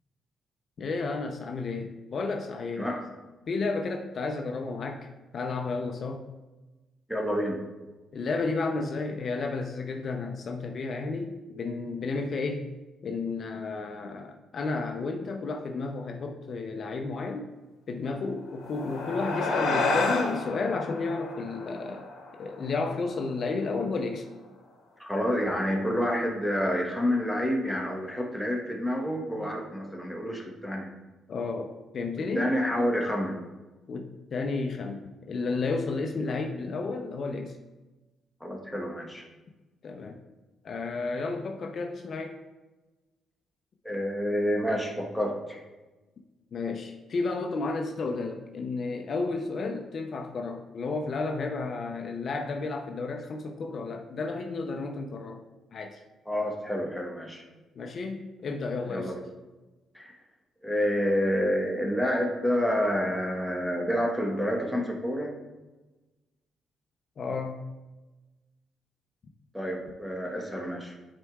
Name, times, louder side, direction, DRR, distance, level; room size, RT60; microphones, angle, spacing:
voice 1, 0.8-2.9 3.5-5.1 5.3-6.2 8.1-12.7 13.0-17.5 17.9-22.1 22.4-24.2 31.3-32.5 33.9-35.0 35.3-37.5 39.8-40.2 40.6-42.4 46.5-55.4 55.7-56.0 57.8-59.2 67.2-67.6, left 3 dB, 50° left, 4 dB, 0.6 m, -32 dB
voice 2, 7.1-7.6 25.0-30.9 32.3-33.3 38.4-39.2 43.8-45.6 56.3-57.4 58.9-59.2 59.9-60.1 60.6-65.3 69.5-71.0, equal, ahead, 0 dB, 1.2 m, -28 dB
sound 1, 18.5-23.2, left 3 dB, 75° left, 1.2 m, -31 dB
10.0 x 4.5 x 2.4 m, 1.2 s
cardioid pair, 90°, 0 cm